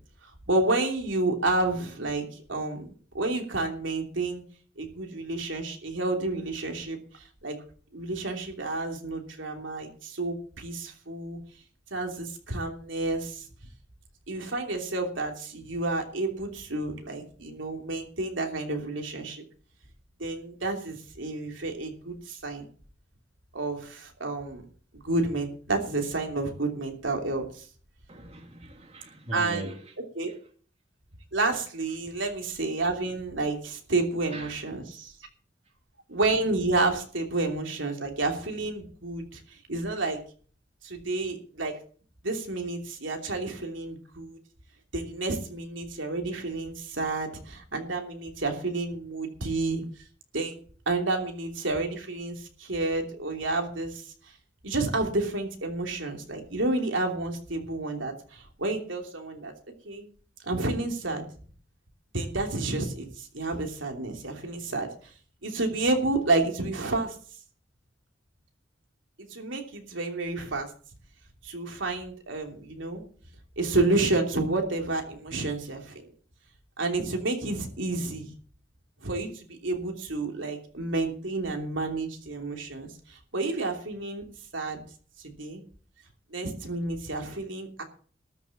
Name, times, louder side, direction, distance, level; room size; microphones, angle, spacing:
voice 1, 0.2-4.4 4.8-7.6 7.9-11.4 11.9-13.5 14.3-19.4 20.2-22.7 23.5-24.6 24.9-27.7 29.3-29.7 30.2-30.3 31.3-35.1 36.1-40.2 40.8-41.8 42.2-44.4 44.9-49.8 50.3-54.3 54.6-59.5 59.8-60.1 60.4-61.2 62.1-64.9 65.4-67.1 69.2-70.7 71.4-73.0 73.6-76.1 76.8-78.3 79.0-84.3 84.5-84.8 85.2-85.6 86.3-87.8, right 2 dB, 80° right, 3.0 m, -30 dB
voice 2, 28.1-29.8 34.3-34.6, right 2 dB, 35° right, 2.3 m, -40 dB
13.0 x 7.1 x 8.6 m
head